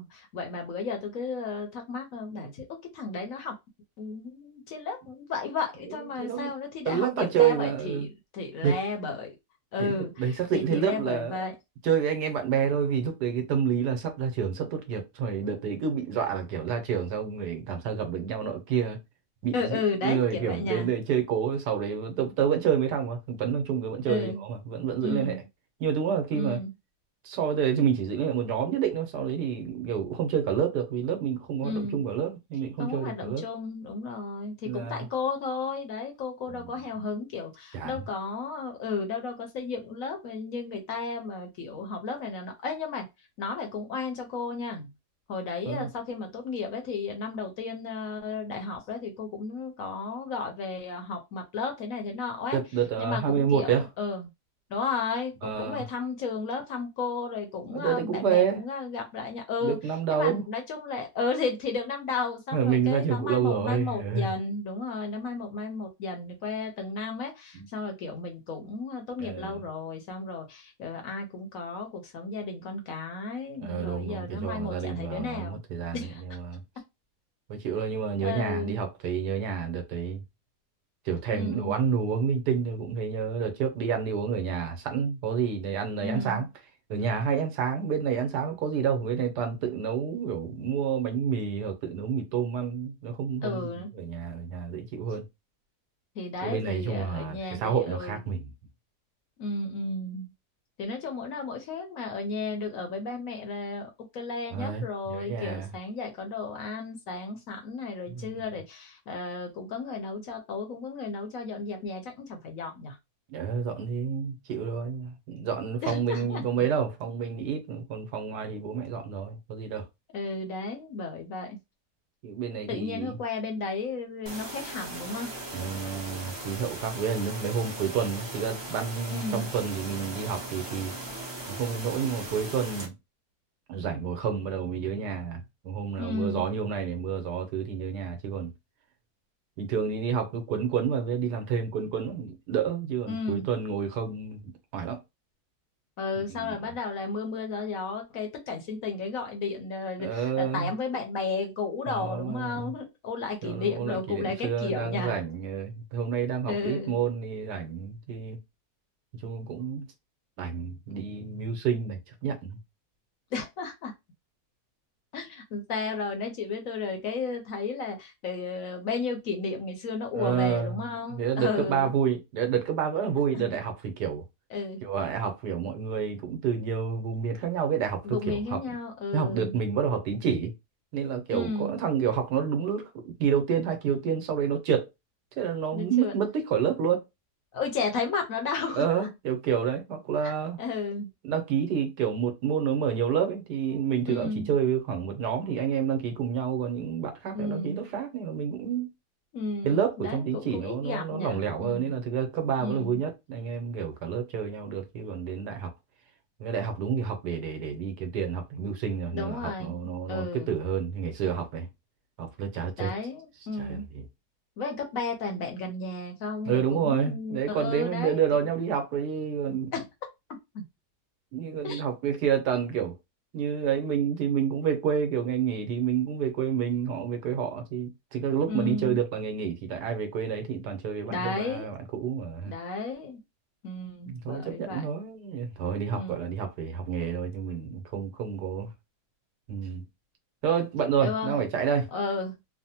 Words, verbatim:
Vậy mà bữa giờ tôi cứ, ơ, thắc mắc, ơ, bảo chứ: "Ơ, cái thằng đấy nó học, ừm, trên lớp cũng vậy vậy thôi mà Thì đó, sao nó thi đại tận lớp học toàn kiểm chơi tra vậy?" mà, ừ, Thì thì thì ra bởi thì ừ, lúc đấy xác định thì thì lên lớp ra bởi là vậy. chơi với anh em bạn bè thôi, vì lúc đấy cái tâm lý là sắp ra trường, sắp tốt nghiệp, xong rồi đợt đấy cứ bị dọa là, kiểu, ra trường xong rồi làm sao gặp được nhau nọ kia, bị Ừ, dị ừ, đấy, người, kiểu kiểu, vậy đến nha. đấy chơi cố. Sau đấy tớ tớ vẫn chơi mấy thằng mà, thằng Tuấn thằng Trung tớ vẫn chơi với Ừ. nó mà, vẫn vẫn giữ liên Ừm. hệ. Nhưng mà đúng là khi mà Ừm. so với đấy thì mình chỉ giữ liên hệ một nhóm nhất định thôi, sau đấy thì, kiểu, cũng không chơi cả lớp được, vì lớp mình không có hoạt động Ừm. chung cả lớp, nên mình không Không có chơi được hoạt cả động lớp. chung, đúng rồi, thì Nên cũng tại là cô thôi. Đấy, cô cô đâu có Ừm. hào hứng, kiểu, đâu Chán. có ừ, đâu đâu có xây dựng lớp, ờ, như người ta mà, kiểu, họp lớp này này nọ. Ê, nhưng mà nói lại cũng oan cho cô nha. Hồi đấy, ơ, Ờ. sau khi mà tốt nghiệp ấy thì năm đầu tiên, ơ, đại học đấy thì cô cũng có gọi về, à, họp mặt lớp thế này thế nọ ấy, Đợt đợt, nhưng ờ, mà hai cũng, mươi mốt đấy kiểu à? ừ, đúng rồi, cũng cũng về Ờ. thăm trường lớp, thăm cô rồi cũng, Ờ, đợt ơ, đấy cũng bạn bè về. cũng, ơ, gặp lại nhau ừ, Được năm nhưng mà đầu. nói chung là ừ, thì thì được năm đầu, xong Mà rồi mình ra cái trường nó cũng mai lâu một mai rồi. một dần đúng rồi, nó mai một mai một dần qua từng năm ấy. Ừm. Xong rồi, kiểu, mình cũng, ơ, tốt nghiệp lâu Ừ. rồi, xong rồi, ờ, ai cũng có cuộc sống gia đình con cái, Ờ, rồi đúng, đúng, giờ cái nó mai trò một gia chả đình thấy đứa vào nó mất nào. thời gian đấy, nhưng mà thôi chịu thôi. Nhưng mà nhớ nhà, đi Ừ. học thấy nhớ nhà đợt đấy, kiểu, thèm đồ Ừm. ăn đồ uống linh tinh thôi cũng thấy nhớ. Đợt trước đi ăn đi uống ở nhà sẵn có gì đấy ăn đấy ăn sáng, Ừm. ở nhà hay ăn sáng, bên này ăn sáng có gì đâu, bên này toàn tự nấu, kiểu, mua bánh mì hoặc tự nấu mì tôm ăn, nó không không Ừ. ở nhà ở nhà dễ chịu hơn. Thì Chứ đấy, bên này thì, chung ờ, ở là cái nhà xã thì hội nó ừ. khác mình. Ừm, ừm. Thì nói chung mỗi nơi mỗi khác mà, ở nhà được ở với ba mẹ là ô kê le nhất Đấy, nhớ rồi, kiểu, nhà. sáng dậy có đồ ăn sáng sẵn này, rồi trưa Ừm. rồi, ờ, cũng có người nấu cho, tối cũng có người nấu cho, dọn dẹp nhà chắc cũng chẳng phải dọn nhỉ? Ờ, dọn thì chịu thôi, dọn phòng mình có mấy đâu, phòng mình thì ít, còn phòng ngoài thì bố mẹ dọn rồi, có gì đâu. Ừ, đấy, bởi vậy. Thì bên này Tự nhiên thì, á qua bên đấy, ơ, nó khác hẳn, đúng không? ờ, khí hậu khác với mình nhá. Mấy hôm cuối tuần thực ra ban trong Ừm. tuần thì mình đi học thì thì không đến nỗi, nhưng mà cuối tuần rảnh ngồi không bắt đầu mới nhớ nhà. Có hôm nào mưa gió Ừm. như hôm nay này, mưa gió thứ thì nhớ nhà, chứ còn bình thường thì đi học cứ quấn quấn vào với đi làm thêm quấn quấn đỡ, chứ còn cuối Ừm. tuần ngồi không oải lắm. Ừ, xong rồi bắt Ừm. đầu là mưa mưa gió gió, cái tức cảnh sinh tình cái gọi điện, ờ, ờ, Ờ. tám với bạn bè cũ đồ, đúng Đó, không? Ôn lại kỷ đó, niệm ôn lại đồ kỷ cùng niệm đấy các xưa kiểu nhỉ? đang rảnh, ờ, hôm nay đang học ít Ừ. môn thì rảnh thì nói chung cũng đành đi mưu sinh, đành chấp nhận. Sao rồi? Nói chuyện với tôi rồi cái, ơ, thấy là, ừ, bao nhiêu kỷ niệm ngày xưa nó ùa về, Ờ, đúng không? thế là đợt cấp ba Ừ. vui, đợt đợt cấp ba vẫn là vui, đợt đại học thì, kiểu Ừ. kiểu, ở đại học, kiểu, mọi người cũng từ nhiều vùng miền khác nhau, với đại học tôi, Vùng kiểu, miền khác học nhau, cái học ừ. đợt mình bắt đầu học tín chỉ ấy, nên là, kiểu, có Ừm. thằng, kiểu, học nó đúng lúc kỳ đầu tiên, hai kỳ đầu tiên sau đấy nó trượt, thế là nó Nó mất trượt. mất tích khỏi lớp luôn. Ôi, chả thấy mặt nó đâu. Ờ, kiểu, kiểu đấy, hoặc là Ừ. đăng ký thì, kiểu, một môn nó mở nhiều lớp ấy, thì mình thực ra chỉ Ừm. chơi với khoảng một nhóm thì anh em đăng ký cùng nhau, còn những bạn khác thì đăng ký Ừm. lớp khác, nên là mình cũng cái Ừm, lớp ở trong đấy, tín cũng chỉ cũng ít nó nó gặp nó nhỉ? lỏng lẻo, ờ, nên Ừm. là thực ra cấp ba vẫn là vui Ừm. nhất, anh em, kiểu, cả lớp chơi với nhau được, chứ còn đến đại học cái đại học đúng thì học để để để đi kiếm tiền, học để mưu sinh rồi, nên Đúng là học rồi, nó nó nó quyết ừ. tử hơn, như ngày xưa học này, học nó chả chơi ch Đấy, chả ừm. làm gì. Với lại cấp ba toàn bạn gần nhà không rồi Ừ, đúng cũng rồi, đấy, còn ừ, đến đưa đấy, đưa đón nhau cũng đi học rồi chứ còn như còn học bên kia toàn, kiểu, như ấy, mình thì mình cũng về quê, kiểu, ngày nghỉ thì mình cũng về quê mình, họ về quê họ, thì thì cái lúc mà đi chơi Ừm. được là ngày nghỉ thì lại ai về quê đấy thì toàn chơi với bạn cấp Đấy, ba, bạn cũ mà. đấy, ừm, Ừm, thôi chấp bởi nhận vậy. thôi, thôi đi học, gọi là, Ừm. đi học để học nghề thôi chứ mình không không có ừm, thôi bận rồi, Đúng đang không? phải chạy đây. Ừ.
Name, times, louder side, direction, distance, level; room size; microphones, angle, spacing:
voice 1, 0.0-2.6 2.9-3.5 4.0-8.1 8.3-9.3 9.7-11.5 19.5-20.9 24.1-24.4 25.0-25.4 26.3-26.7 31.6-32.0 32.8-43.0 43.4-44.9 45.3-52.6 53.0-54.3 54.7-59.8 60.1-75.6 75.9-76.2 78.2-78.8 81.3-81.7 86.0-86.4 93.4-93.9 96.2-98.2 99.4-100.3 100.8-113.0 115.8-116.4 120.1-121.6 122.5-125.3 126.1-126.2 129.1-129.5 136.0-136.5 143.1-143.5 146.0-155.2 156.5-157.0 163.3-163.9 165.1-171.9 173.3-173.5 174.5-174.8 178.0-179.6 181.3-181.7 185.7-186.1 187.5-189.1 190.2-190.3 190.6-191.1 194.1-194.5 197.3-197.9 199.3-202.0 202.6-203.0 209.1-210.5 212.8-213.9 214.6-218.2 219.7-219.9 220.5-220.6 221.6-221.8 228.5-229.0 231.1-231.7 232.5-233.2 233.6-234.8 235.9-236.3 241.0-241.4 241.9-242.4, left 4 dB, 65° left, 1.0 m, -33 dB
voice 2, 5.9-6.5 6.9-8.1 8.6-8.8 9.8-11.4 11.8-19.0 19.4-25.4 25.8-26.6 27.2-33.5 34.6-35.1 36.5-36.7 37.7-38.0 45.7-45.9 52.5-53.9 55.4-55.8 57.7-58.6 59.6-60.4 62.5-64.3 67.5-67.7 69.2-69.6 73.6-76.6 77.5-80.2 81.1-86.5 86.9-95.2 96.4-98.5 104.5-105.7 108.1-108.5 113.3-119.8 122.2-123.2 125.5-130.9 131.5-132.9 133.7-138.5 139.6-145.0 146.3-146.6 150.0-150.7 151.9-152.7 153.4-158.4 159.2-159.9 160.4-162.6 170.1-170.8 171.1-174.2 174.8-178.7 179.1-180.5 180.9-184.9 185.4-187.0 187.9-188.0 188.7-190.6 191.2-198.9 199.6-205.7 206.4-211.7 212.2-212.9 213.6-214.1 216.5-219.7 221.3-222.9 223.3-232.5 234.1-238.7 239.5-239.8 240.4-241.9, right 7 dB, 80° right, 1.3 m, -29 dB
sound 1, 124.3-132.9, right 1 dB, 25° right, 0.6 m, -38 dB
3.3 x 2.0 x 2.7 m
omnidirectional pair, 1.8 m